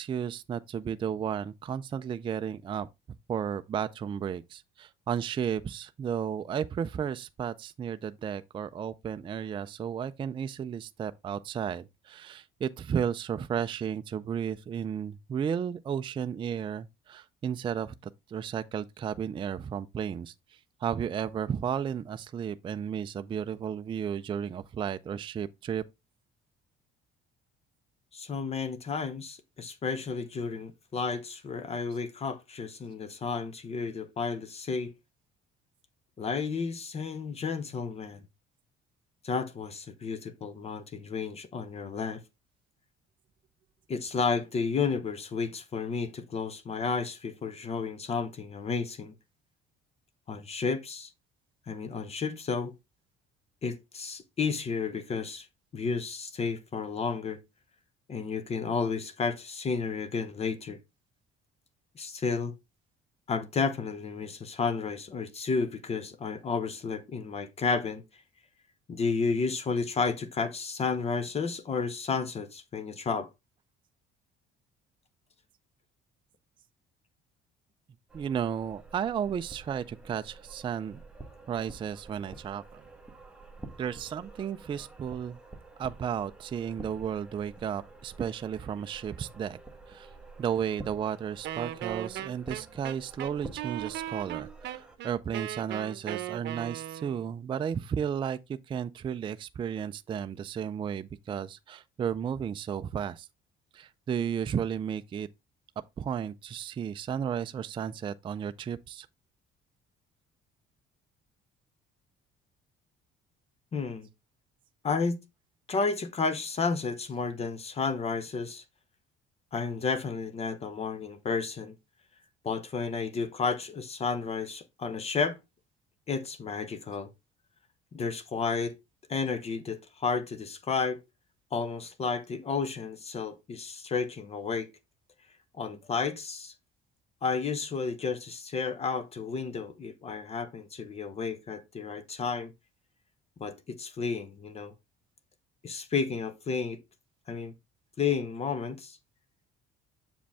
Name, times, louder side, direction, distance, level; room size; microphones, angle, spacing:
voice 1, 0.0-2.9 3.3-17.9 18.3-25.8 78.1-81.0 81.5-82.8 83.8-85.4 85.8-89.6 89.9-90.1 90.4-103.3 103.7-105.3 106.0-109.1, right 8 dB, 25° right, 0.3 m, -33 dB
voice 2, 28.1-34.9 36.2-38.2 39.2-42.2 43.9-49.1 50.3-51.1 51.7-52.7 53.6-55.5 55.7-57.4 58.1-60.8 62.0-62.5 63.3-68.0 68.9-73.3 113.7-114.1 114.8-115.2 115.7-118.6 119.5-121.7 122.4-125.4 126.1-127.1 127.9-128.8 129.1-131.0 131.5-134.7 135.6-136.5 137.2-142.5 143.4-144.7 145.6-146.8 147.3-147.5 148.0-149.0, left 5 dB, 30° left, 0.7 m, -32 dB
sound 1, 78.1-95.0, right 2 dB, 5° right, 1.2 m, -49 dB
Wind instrument woodwind instrument, 91.4-97.3, right 13 dB, 60° right, 0.8 m, -38 dB
7.1 x 5.1 x 3.4 m
cardioid pair, 135°, 20 cm